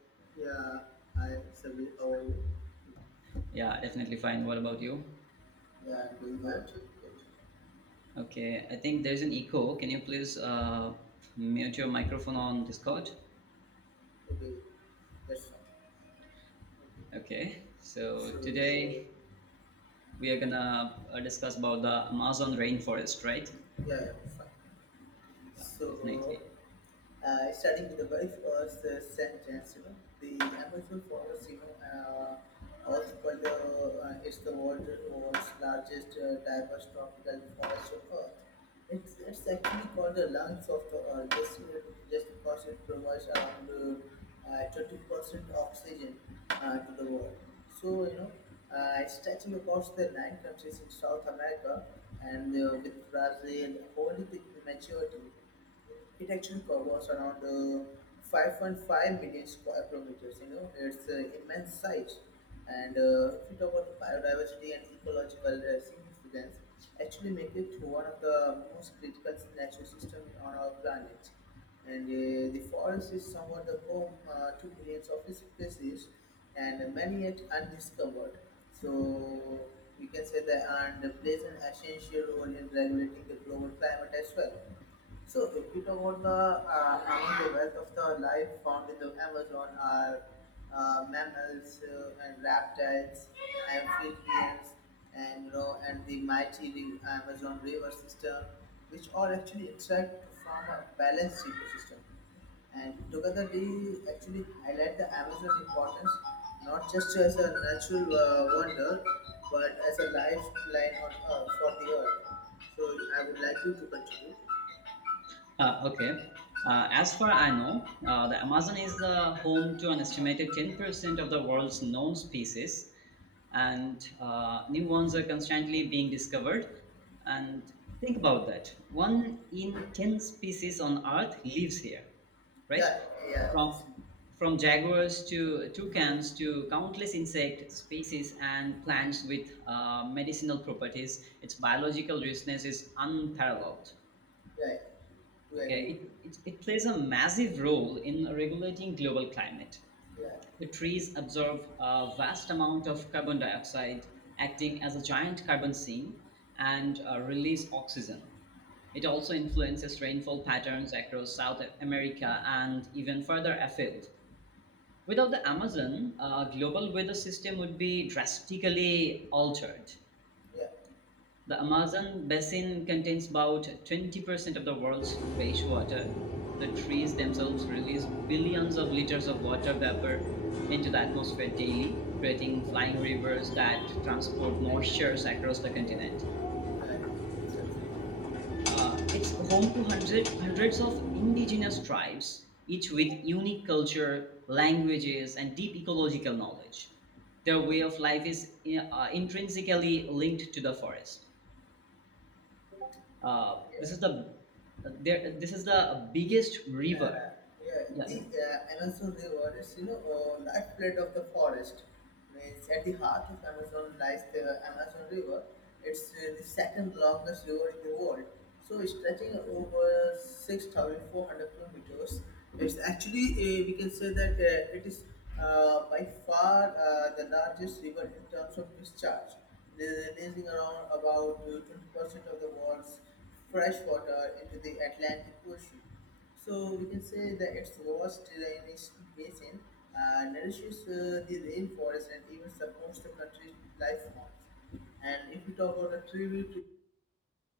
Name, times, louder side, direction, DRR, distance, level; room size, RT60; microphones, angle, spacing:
voice 1, 0.4-0.8 1.2-2.4 3.3-3.4 5.8-6.6 14.4-14.6 15.3-15.4 18.3-19.0 23.8-24.1 25.8-26.3 27.2-29.9 30.2-31.4 31.6-32.3 32.8-37.8 38.1-38.3 38.9-41.8 42.1-42.6 42.9-44.0 44.4-46.1 46.6-47.3 47.8-48.3 48.7-50.5 51.0-51.8 52.2-52.8 53.1-54.2 54.7-55.3 56.3-57.8 58.3-62.0 62.7-65.8 66.3-66.5 67.2-69.7 70.1-71.0 71.9-74.5 74.8-75.2 75.6-76.0 76.6-77.7 78.0-78.3 78.8-79.6 80.1-83.1 83.5-84.5 85.3-90.2 90.7-93.1 93.4-94.6 95.1-97.9 98.2-98.4 99.1-100.1 100.5-101.8 102.7-104.0 104.3-112.4 112.8-115.3 116.0-118.2 118.8-119.7 119.9-120.6 121.1-121.2 121.5-121.6 129.7-129.9 132.7-133.6 135.9-136.2 144.6-144.8 145.5-145.9 150.2-150.4 152.3-152.4 162.3-162.4 170.5-170.7 178.5-178.8 179.5-179.6 182.7-182.8 183.7-183.9 185.8-186.0 186.7-187.0 187.6-188.0 203.7-203.9 206.2-206.4 206.9-207.3 207.6-211.6 212.3-215.4 215.8-218.2 218.7-220.1 220.5-222.2 222.5-224.9 225.4-228.5 229.0-229.2 229.8-231.6 231.9-232.8 233.5-234.4 234.6-235.2 235.4-235.6 236.5-238.7 239.2-239.5 239.9-242.9 243.8-244.2 245.0-246.6, left 2 dB, 75° left, 5 dB, 1.6 m, -34 dB
voice 2, 3.5-5.0 5.8-5.9 6.4-6.6 7.0-7.1 8.1-10.9 11.4-13.1 15.7-16.3 17.1-17.6 17.8-19.0 20.2-23.4 26.0-26.2 115.6-116.2 116.6-122.8 123.5-126.6 127.2-127.6 128.0-132.0 132.7-132.8 133.5-133.7 134.4-141.2 141.6-143.8 145.7-145.9 146.5-149.7 150.6-154.0 154.4-156.1 156.6-158.3 158.9-164.0 165.1-169.9 171.5-176.1 176.6-180.2 180.7-181.9 182.2-186.1 188.7-192.4 192.7-196.9 197.4-201.2 202.8-202.9 203.2-204.3 204.8-207.2 207.9-208.2, right 2 dB, 60° right, 5 dB, 1.5 m, -32 dB
sound 1, 30.4-30.8 31.3-31.4 32.1-32.2 33.4-33.6 35.3-35.5 36.1-36.2 37.6-38.0 39.1-39.2 39.6-39.9 40.9-41.0 41.3-41.5 42.8-42.9 43.3-43.5 46.5-46.8, right 3 dB, 80° right, 2.1 m, -36 dB
sound 2, 175.0-191.8, left 1 dB, 40° left, 2.8 m, -36 dB
27.5 x 11.0 x 3.3 m, 0.71 s
head